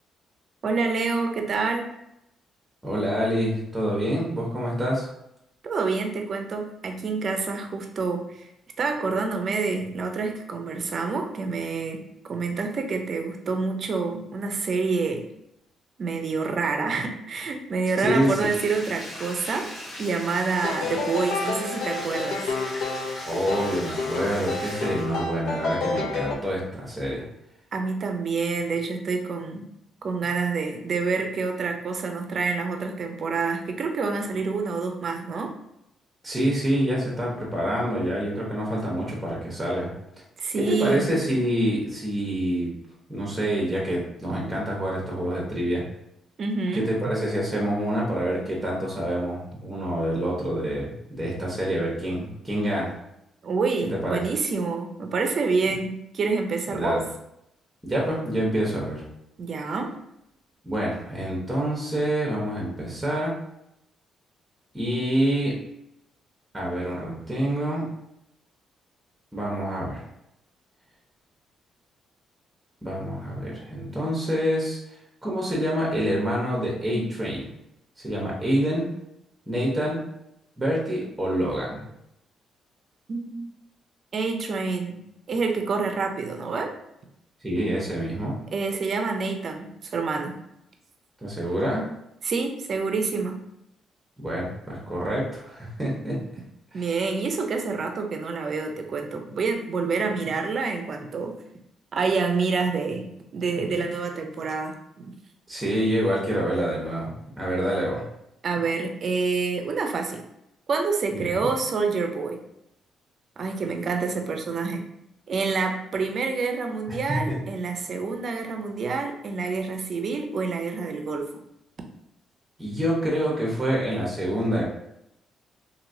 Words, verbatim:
Hola Leo, ¿qué tal? Hola Ali, ¿todo bien? ¿Vos cómo estás? Todo bien, te cuento. Aquí en casa justo estaba acordándome de la otra vez que conversamos, que me comentaste que te gustó mucho una serie medio rara, medio rara Sí, por no sí. decir otra cosa, llamada The Boys, no sé si te acuerdas. Obvio, me acuerdo. Qué serie más buena, la verdad que me encantó esta serie. A mí también, de hecho estoy con, con ganas de, de ver qué otra cosa nos traen las otras temporadas, que creo que van a salir una o dos más, ¿no? Sí, sí, ya se está preparando, ya yo creo que no falta mucho para que salga. ¿Qué te parece Sí. si, si, no sé, ya que nos encanta jugar estos juegos de trivia, qué te Ujú. parece si hacemos una para ver qué tanto sabemos uno del otro de, de esta serie, a ver quién, quién gana? ¿Qué te Uy, parece? buenísimo. Me parece bien. ¿Quieres empezar vos? Ya, ya pues, yo empiezo a ver. Ya. Bueno, entonces vamos a empezar y a ver, un tengo. Vamos a ver. Vamos a ver. Entonces, ¿cómo se llama el hermano de A-Train? ¿Se llama Aiden, Nathan, Bertie o Logan? A-Train es el que corre rápido, ¿no ve? Sí, ese mismo. Eh, se llama Nathan, su hermano. ¿Estás segura? Sí, segurísimo. Bueno, pues correcto. Bien, y eso que hace rato que no la veo, te cuento. Voy a volver a mirarla en cuanto haya miras de, de, de la nueva temporada. Sí, yo igual quiero verla de nuevo. A ver, dale vos. A ver, eh, una fácil. ¿Cuándo se creó Ya. Soldier Boy? Ay, que me encanta ese personaje. ¿En la Primera Guerra Mundial, en la Segunda Guerra Mundial, en la Guerra Civil o en la Guerra del Golfo? Y yo creo que fue en la segunda.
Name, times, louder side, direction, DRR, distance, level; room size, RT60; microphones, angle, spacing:
voice 1, 0.6-1.9 5.6-8.5 8.8-15.3 16.0-19.7 20.0-22.4 27.7-29.7 30.0-35.5 40.4-41.0 46.4-46.9 53.4-57.0 59.4-59.9 83.1-83.5 84.1-85.0 85.3-86.7 88.5-90.4 92.2-93.4 96.7-101.3 101.9-103.1 103.3-105.1 108.4-110.2 110.7-112.4 113.4-114.8 115.3-121.3, right 4 dB, 50° right, 4 dB, 0.5 m, -27 dB
voice 2, 2.8-5.1 18.0-18.4 23.3-27.2 36.2-39.9 40.5-42.7 43.1-45.8 46.7-53.0 53.9-54.2 56.7-57.0 57.8-59.0 60.6-63.4 64.7-65.6 66.5-67.9 69.3-70.0 72.8-74.8 75.2-77.5 78.0-78.9 79.5-80.0 80.6-81.9 87.4-88.4 91.2-91.9 94.2-96.2 96.7-96.9 105.5-107.1 107.4-108.0 111.1-111.5 117.1-117.4 122.6-124.6, equal, 10° right, -4 dB, 1.0 m, -27 dB
Bathtub (filling or washing), 18.1-25.3, left 1 dB, 40° left, 1.1 m, -39 dB
sound 1, 20.6-26.3, left 3 dB, 80° left, 0.5 m, -29 dB
3.0 x 2.7 x 2.6 m, 0.82 s
cardioid pair, 90°, 0 cm